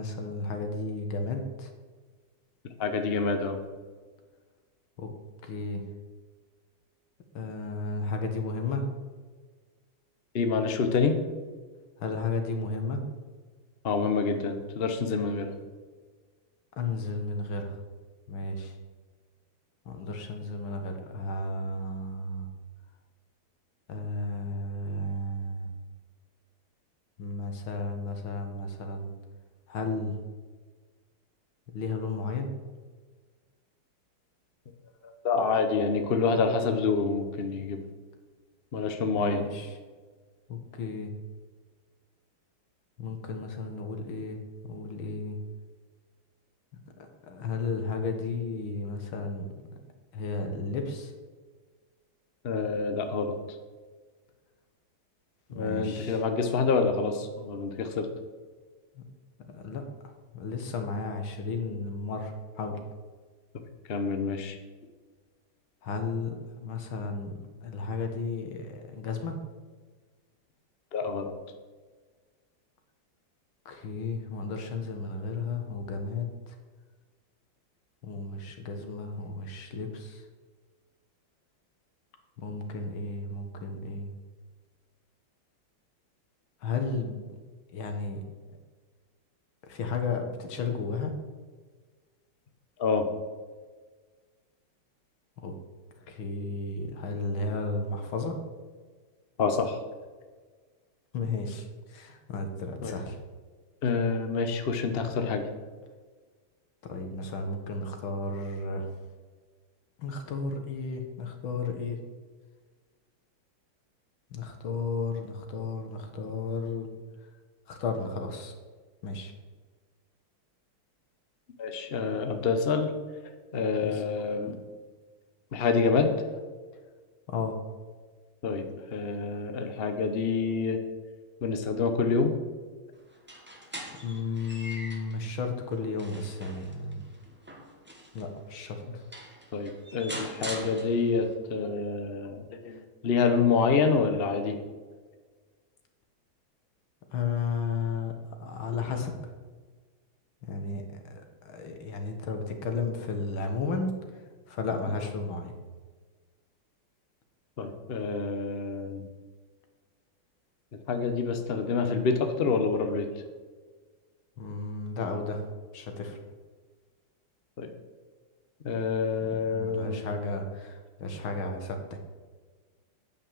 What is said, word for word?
مثلا الحاجة دي جماد. الحاجة دي جماد اه. اوكي. أه الحاجة دي مهمة. ايه معلش قول تاني. هل الحاجة دي مهمة؟ اه مهمة جدا، متقدرش تنزل من غيرها. انزل من غيرها. ماشي. ما اقدرش انزل من غيرها. أه... أه... مثلا مثلا مثلا هل ليها لون معين؟ لا عادي يعني، كل واحد على حسب ذوقه ممكن يجيب، ملهاش لون معين. ماشي. اوكي. ممكن مثلا نقول ايه نقول ايه هل الحاجة دي مثلا هي اللبس؟ آه لا غلط. آه انت كده ماشي. معاك جس واحدة ولا خلاص، ولا انت كده خسرت؟ لا، لسه معايا عشرين مرة، حاول. كمل ماشي. هل مثلا الحاجة دي جزمة؟ لا غلط. اوكي، ما اقدرش انزل من غيرها وجماد ومش جزمة ومش لبس. ممكن ايه ممكن ايه هل يعني في حاجة بتتشال جواها؟ اه. اوكي، هل هي المحفظة؟ اه صح. ماشي. ما طلعت طيب. سهل. آه ماشي، خش انت، هختار حاجة. طيب مثلا ممكن نختار نختار ايه نختار ايه نختار نختار نختار اخترنا خلاص. ماشي. ماشي آه أبدأ أسأل. اسم. آه الحاجة دي جماد؟ اه. طيب آه الحاجة دي بنستخدمها كل يوم؟ مم، مش شرط كل يوم بس يعني. لا مش شرط. طيب الحاجة ديت آه ليها لون معين ولا عادي؟ آه على حسب يعني. يعني انت لو بتتكلم في العموما فلا ملهاش لون معين. طيب آه الحاجة دي بستخدمها في البيت أكتر ولا برا البيت؟ مم، ده او ده مش هتفرق. طيب آه ملهاش حاجة ملهاش حاجة ثابتة.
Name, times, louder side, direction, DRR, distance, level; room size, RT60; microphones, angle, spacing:
voice 1, 0.0-1.7 5.0-5.1 5.4-5.9 7.3-8.9 12.0-13.0 16.7-17.8 18.3-18.7 19.9-22.5 23.9-25.7 27.2-29.1 29.7-30.2 31.7-32.5 39.1-39.8 40.5-41.1 43.0-45.4 47.0-49.8 50.1-51.1 55.5-56.2 59.0-59.1 59.4-62.8 65.8-69.4 73.7-76.6 78.0-80.3 82.4-84.1 86.6-87.4 87.7-88.2 89.6-91.1 95.4-95.6 96.1-98.4 101.1-103.2 106.8-108.9 110.0-112.0 114.3-116.9 117.7-118.5 119.0-119.3 123.8-124.0 127.3-127.6 134.0-137.0 138.1-139.0 147.1-149.3 150.4-154.2 154.5-155.5 164.4-165.4 165.7-166.2 169.2-172.0, left 3 dB, 75° left, 5 dB, 2.0 m, -33 dB
voice 2, 2.8-3.6 10.3-11.1 13.8-15.5 35.2-37.8 38.7-39.5 52.4-53.3 55.5-58.1 63.9-64.6 70.9-71.3 92.8-93.1 99.4-99.8 102.8-102.9 103.8-105.5 121.6-122.9 123.5-124.5 125.5-126.1 128.4-128.6 128.9-130.8 131.4-132.3 139.5-142.8 143.0-144.6 157.6-159.1 160.9-163.1 167.6-167.7 168.6-170.0, left 5 dB, 45° left, 6 dB, 0.8 m, -27 dB
sound 1, 133.1-135.2 135.7-138.3 138.8-138.9 139.1-141.3, equal, 5° right, 1.1 m, -42 dB
8.9 x 5.5 x 7.3 m, 1.4 s
omnidirectional pair, 2.3 m